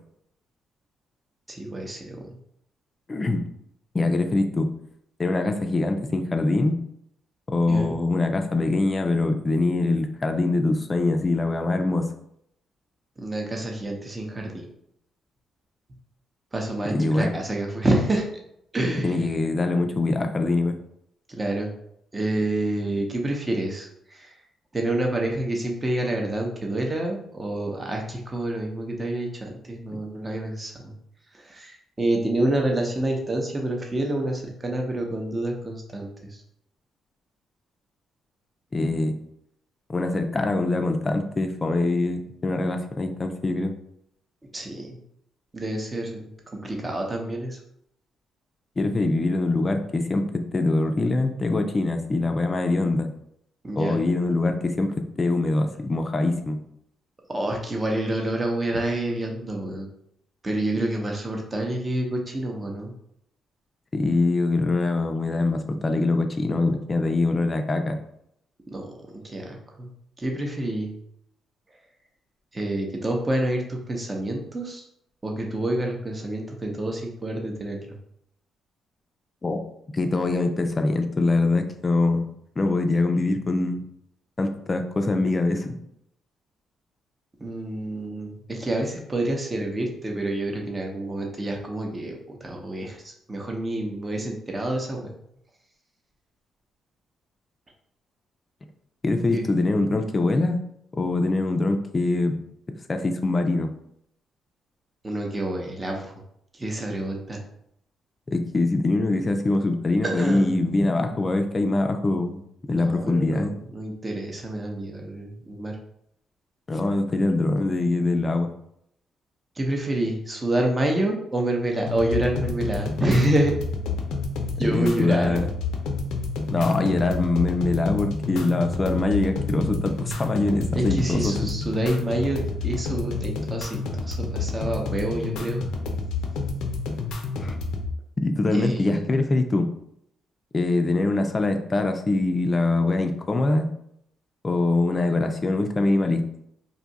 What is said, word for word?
Sí, puede ser, weón. Ya, ¿qué preferís tú? ¿Tener una casa gigante sin jardín? Ya. ¿O una casa pequeña pero que tenía el jardín de tus sueños y la weá más hermosa? Una casa gigante sin jardín. Paso más ancho que la Igual, casa que fue. tienes que darle mucho cuidado al jardín igual. Claro. Eh, ¿qué prefieres? ¿Tener una pareja que siempre diga la verdad aunque duela? O, ah, es que es como lo mismo que te había dicho antes, no, no lo había pensado. Eh, ¿tener una relación a distancia pero fiel o una cercana pero con dudas constantes? Eh, una cercana con duda constante, fome de una relación a distancia, yo creo. Sí, debe ser complicado también eso. Yo prefiero vivir en un lugar que siempre esté horriblemente cochina, así, la weá más hedionda. O Ya. vivir en un lugar que siempre esté húmedo, así, mojadísimo. Oh, es que igual el olor a humedad es hediondo, weón. Pero yo creo que es más soportable que cochino, weón, ¿no? Sí, yo creo que la humedad es más soportable que lo cochino, imagínate ahí olor a caca. No, qué asco. ¿Qué preferís? Eh, ¿que todos puedan oír tus pensamientos? ¿O que tú oigas los pensamientos de todos sin poder detenerlos? Oh, que todo oiga mis pensamientos, la verdad es que no, no podría convivir con tantas cosas en mi cabeza. Mm, es que a veces podría servirte, pero yo creo que en algún momento ya es como que, puta, wey, mejor ni me hubiese enterado de esa weá. ¿Qué preferís tú, ¿Qué? tener un dron que vuela o tener un dron que sea así submarino? Uno que vuela, po. ¿Qué es esa pregunta? Es que si tenés uno que sea así como submarino, podés ir bien abajo para ver qué hay más abajo en la No, no, profundidad. no, no interesa, me da miedo el el mar. No, me gustaría el dron de- del agua. ¿Qué preferís? ¿Sudar mayo o mermelada? O llorar mermelada. Yo Eh, llorar. sudar. No, llorar mermelada porque la sudar mayo y asqueroso, tanto mayonesa Es que si su- aceitoso. sudáis mayo, eso estáis todo aceitoso, pasaba a huevo, yo creo. Y totalmente, ya, ¿qué Eh, preferís tú? Eh, ¿tener una sala de estar así, la wea incómoda? ¿O una decoración ultra minimalista?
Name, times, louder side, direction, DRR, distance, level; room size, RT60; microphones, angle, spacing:
voice 1, 1.5-2.4 7.7-7.9 13.2-14.7 16.5-18.2 18.7-19.3 21.3-21.7 22.1-24.3 24.7-30.9 31.3-36.4 44.5-45.0 45.5-47.6 53.6-54.0 57.3-59.9 60.4-62.9 68.7-69.9 70.2-71.0 72.5-74.8 75.2-78.0 87.4-95.1 99.3-99.4 105.0-106.1 106.5-107.4 110.0-110.6 112.7-115.8 119.6-123.5 124.6-125.4 130.7-133.8 134.1-135.7 138.5-139.0, right 1 dB, 25° right, 1 dB, 0.7 m, -28 dB
voice 2, 3.1-3.4 3.9-4.7 5.2-6.8 7.5-12.1 16.9-17.3 19.0-20.8 38.7-39.2 39.9-43.7 48.8-53.1 53.8-56.6 63.9-68.0 79.4-79.6 79.9-82.3 82.6-83.8 84.4-85.8 99.0-100.6 101.0-102.4 102.9-103.7 108.3-113.5 116.7-118.5 124.6-125.5 126.5-131.5 137.4-137.5 138.2-139.7 140.5-143.7 144.4-146.3, left 2 dB, 30° left, 6 dB, 0.4 m, -23 dB
sound 1, 121.9-137.9, left 3 dB, 80° left, 0.5 m, -29 dB
2.7 x 2.3 x 4.0 m, 0.74 s
cardioid pair, 90°, 0 cm